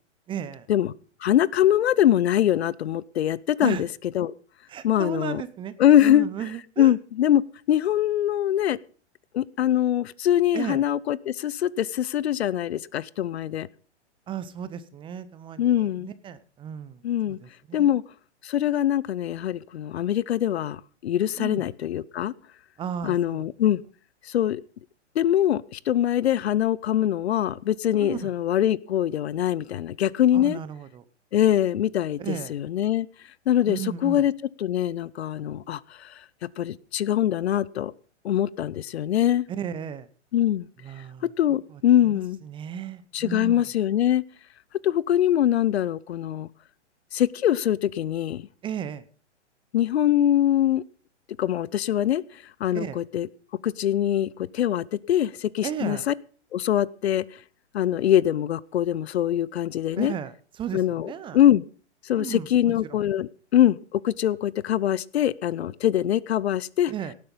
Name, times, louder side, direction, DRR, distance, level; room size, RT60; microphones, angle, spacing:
voice 1, 0.3-0.7 3.6-3.8 4.7-5.7 6.0-6.9 10.5-10.8 14.3-17.0 17.3-17.5 17.8-17.9 21.4-21.6 22.8-23.5 28.0-28.3 30.3-31.0 32.2-32.5 33.7-34.2 39.5-40.1 40.8-41.3 42.1-43.6 48.6-49.1 52.7-53.0 55.6-56.0 60.0-61.4 62.1-63.0 66.9-67.1, right 9 dB, 15° right, 15 dB, 0.6 m, -34 dB
voice 2, 1.2-3.9 4.1-4.3 4.8-5.4 5.8-6.3 6.8-7.4 7.7-8.8 9.3-13.7 15.6-16.1 17.0-17.4 17.7-18.0 18.4-22.3 23.0-23.8 24.2-24.6 25.1-30.6 31.3-33.1 33.5-34.3 34.6-36.2 36.6-37.9 38.2-39.5 40.3-40.7 41.4-42.4 43.1-44.2 44.8-46.5 47.1-48.5 49.7-50.8 51.4-53.3 53.6-56.1 56.5-57.4 57.7-60.1 60.7-61.6 62.0-66.9, left 11 dB, 65° left, 22 dB, 0.7 m, -23 dB
18.0 x 8.0 x 5.4 m, 0.42 s
hypercardioid pair, 120°, 35 cm